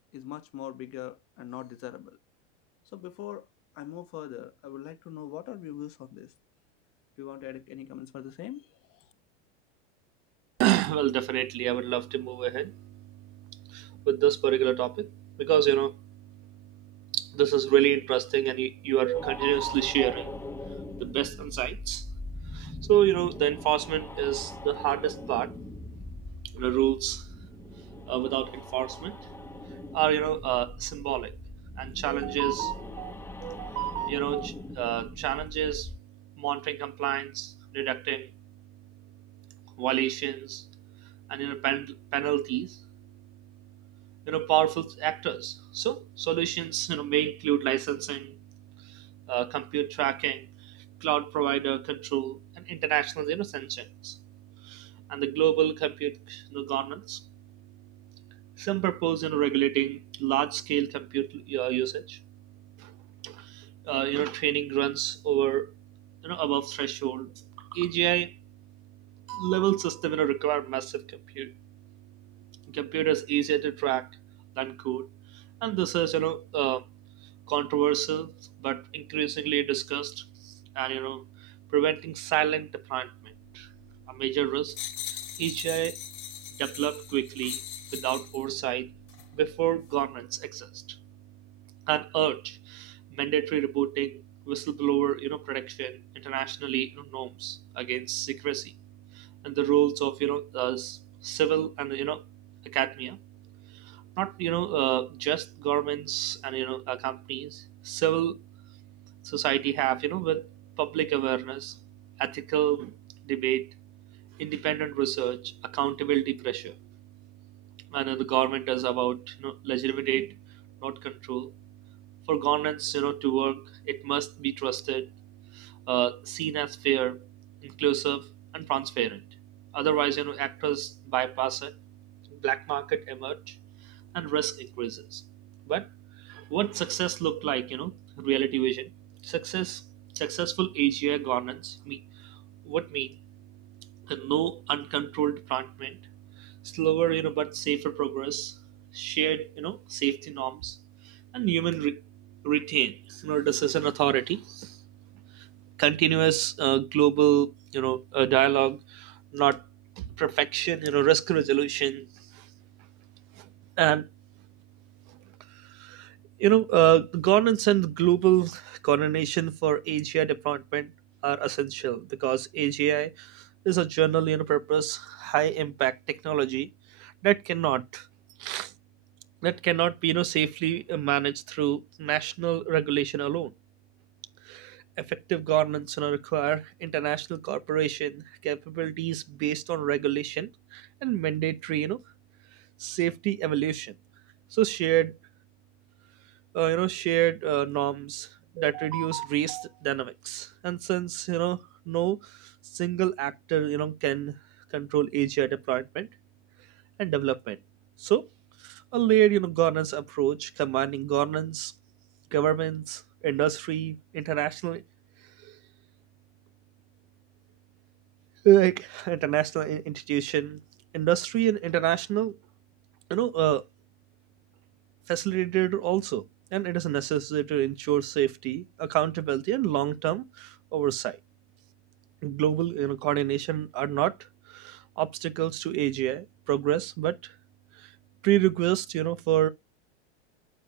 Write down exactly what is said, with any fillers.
is much more bigger and not desirable. So before I move further, I would like to know what are your views on this. Do you want to add any comments for the same? Well, definitely, I would love to move ahead with this particular topic because you know this is really interesting, and you, you are continuously sharing the best insights. So you know the enforcement is the hardest part. The rules uh, without enforcement are you know uh, symbolic, and challenges you know ch- uh, challenges monitoring compliance, detecting violations, and you know pen- penalties, you know powerful actors. So solutions you know may include licensing, uh, compute tracking, cloud provider control, and international you know sanctions, and the global compute you know, governance. Some propose you know regulating large scale compute uh, usage, uh, you know training runs over you know above threshold. A G I level system you know require massive compute. Computers easier to track than code, and this is you know uh, controversial but increasingly discussed. And you know preventing silent deployment, a major risk. A G I developed quickly without oversight before governments exist, and urge mandatory reporting, whistleblower you know protection, internationally you know, norms against secrecy, and the roles of you know uh, civil and you know academia, not you know uh, just governments and you know uh, companies. Civil society have you know with public awareness, ethical debate, independent research, accountability pressure, and uh, the government is about you know legitimate, not control. For governance you know to work, it must be trusted, uh, seen as fair, inclusive, and transparent. Otherwise, you know, actors bypass it, black market emerge, and risk increases. But what success look like? You know, reality vision. Success, successful A G I governance. Me, what mean? A no uncontrolled deployment, slower, you know, but safer progress, shared, you know, safety norms, and human re- retain, you know, decision authority, continuous uh, global you know uh, dialogue, not perfection, you know risk resolution, and you know uh, the governance and global coordination for A G I deployment are essential because A G I is a general you know purpose high impact technology that cannot that cannot be you know safely uh, managed through national regulation alone. Effective governance you know, require international cooperation, capabilities based on regulation, and mandatory, you know, safety evaluation. So shared, uh, you know, shared uh, norms that reduce race dynamics. And since you know no single actor you know can control A G I deployment and development, so a layered you know governance approach combining governance, governments, industry, international like international in- institution, industry, and international you know uh, facilitator also, and it is necessary to ensure safety, accountability, and long-term oversight. Global you know coordination are not obstacles to A G I progress but prerequisites you know for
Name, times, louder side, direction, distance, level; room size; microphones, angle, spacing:
voice 1, 0.1-2.2 2.9-3.5 3.7-6.3 7.2-8.7, left 13 dB, 40° left, 1.0 m, -41 dB
voice 2, 10.6-12.7 13.7-15.1 15.4-15.9 17.1-20.3 21.0-22.1 22.5-25.5 26.5-27.3 28.1-29.2 29.9-31.4 31.8-33.1 33.4-35.9 36.4-38.3 39.8-40.7 41.3-42.8 44.3-48.4 48.8-50.7 51.0-52.4 52.7-54.2 54.6-57.2 58.6-62.2 62.8-62.9 63.2-65.7 66.2-67.3 67.6-68.3 69.3-71.5 72.7-74.1 74.6-75.1 75.3-76.8 77.5-78.3 78.6-83.7 84.1-84.8 85.1-86.0 86.6-87.6 87.9-88.9 89.3-91.0 91.9-98.7 99.1-102.2 102.6-103.2 103.8-108.4 109.2-110.5 110.8-111.8 112.2-112.9 113.2-113.7 114.4-116.8 117.9-120.3 120.8-121.5 122.3-125.1 125.5-127.2 127.6-129.2 129.7-131.7 132.3-133.6 134.1-135.2 135.7-135.9 136.2-138.9 139.2-139.8 140.1-142.4 142.6-143.2 144.1-146.0 146.4-148.6 148.9-150.8 151.0-152.0 152.4-154.8 155.3-155.5 155.8-159.6 160.0-162.1 162.3-162.4 163.4-163.5 163.8-164.1 165.5-166.1 166.4-170.9 171.2-176.7 177.0-178.1 178.4-178.7 179.4-183.5 184.4-192.0 192.8-193.9 194.5-195.1 196.5-198.3 198.5-201.6 201.9-204.3 204.7-206.1 207.0-207.6 208.0-208.2 208.6-211.7 212.3-214.8 215.4-215.5 218.4-220.6 220.9-222.3 223.1-223.6 225.1-226.2 226.5-231.2 232.2-234.1 234.5-237.3 237.8-237.9 238.2-239.5, right 13 dB, 45° right, 0.8 m, -27 dB
sound 1, 19.1-35.9, left 2 dB, 5° left, 1.0 m, -42 dB
sound 2, 84.7-88.4 89.1-89.3, left 11 dB, 80° left, 3.5 m, -39 dB
9.7 x 7.0 x 2.2 m
hypercardioid pair, 125°, 35 cm